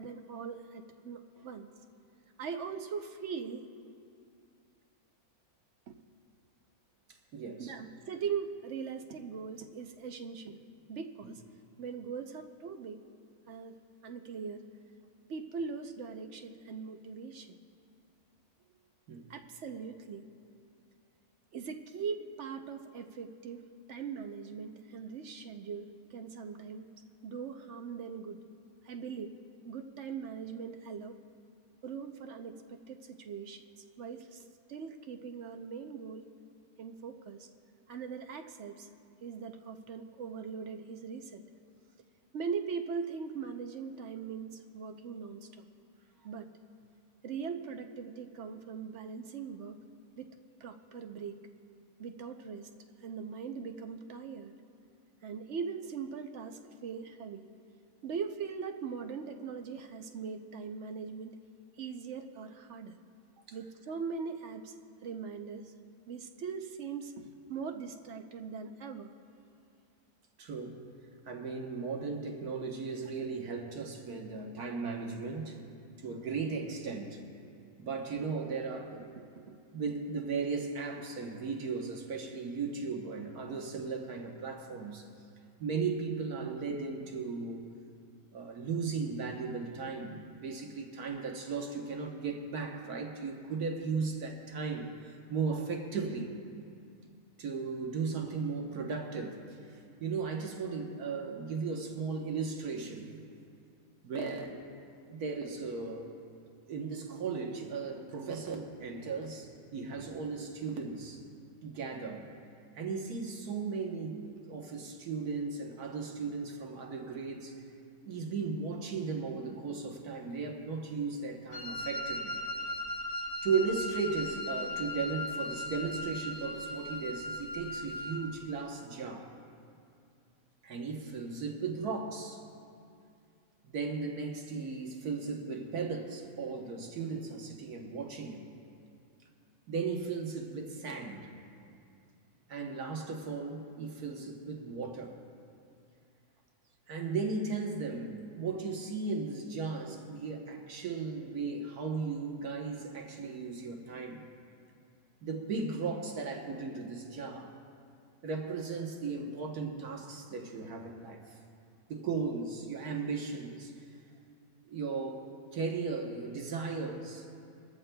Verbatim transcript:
them all at once. I also feel Yes. that setting realistic goals is essential because when goals are too big or unclear, people lose direction and motivation. Hmm. Absolutely. Is a key part of effective time management, and this schedule can sometimes do harm than good. I believe good time management allow room for unexpected situations while still keeping our main goal in focus. Another aspect is that often overloaded is reset. Many people think managing time means working non-stop, but real productivity comes from balancing work with proper break. Without rest, and the mind becomes tired, and even simple tasks feel heavy. Do you feel that modern technology has made time management easier or harder? With so many apps, reminders, we still seems more distracted than ever. True. I mean, modern technology has really helped us with uh, time management to a great extent. But you know, there are with the various apps and videos, especially YouTube and other similar kind of platforms, many people are led into uh, losing valuable time. Basically, time that's lost you cannot get back, right? You could have used that time more effectively to do something more productive. You know, I just want to uh, give you a small illustration where there is a in this college a professor enters. He has all his students gather, and he sees so many of his students and other students from other grades. He's been watching them over the course of time. They have not used their time effectively. To illustrate his uh, to dem- for this demonstration purpose, what he does is he takes a huge glass jar and he fills it with rocks. Then the next he fills it with pebbles. All the students are sitting and watching him. Then he fills it with sand. And last of all, he fills it with water. And then he tells them, what you see in this jar is the actual way how you guys actually use your time. The big rocks that I put into this jar represents the important tasks that you have in life, the goals, your ambitions, your career, your desires.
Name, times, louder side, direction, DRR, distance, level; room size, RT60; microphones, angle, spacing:
voice 1, 0.0-1.7 2.4-3.7 5.9-6.0 7.6-10.6 10.9-11.4 11.8-13.0 13.5-13.8 14.0-14.6 15.3-17.6 19.3-20.3 21.5-23.6 23.9-26.9 27.2-28.4 28.8-29.4 29.6-31.2 31.8-33.6 34.0-34.4 34.7-36.3 36.8-37.5 37.9-38.9 39.2-41.4 42.3-45.6 46.2-46.5 47.2-49.8 50.2-50.3 50.6-51.5 52.0-52.7 53.0-54.5 55.2-57.5 58.0-61.4 61.8-63.0 63.5-64.7 65.0-65.7 66.1-69.1 77.4-77.7 78.1-78.2 79.0-79.6, right 6 dB, 60° right, 6 dB, 0.9 m, -40 dB
voice 2, 7.3-7.7 19.1-19.3 70.4-70.8 71.2-75.6 76.0-77.2 77.8-79.0 79.7-85.0 85.6-87.6 88.3-96.3 97.4-99.4 100.0-103.1 104.0-104.6 105.1-106.1 106.7-111.2 111.6-112.3 112.7-114.2 114.5-117.6 118.0-122.4 123.4-129.3 130.6-132.4 133.7-138.4 139.7-141.3 142.5-145.2 146.9-154.3 155.2-157.5 158.2-161.4 161.9-163.7 164.7-165.3 165.5-167.3, right 4 dB, 85° right, 2 dB, 1.6 m, -36 dB
Wind instrument woodwind instrument, 121.5-128.3, left 1 dB, 60° left, 1.9 m, -38 dB
22.5 x 14.0 x 2.2 m, 2.4 s
omnidirectional pair, 1.6 m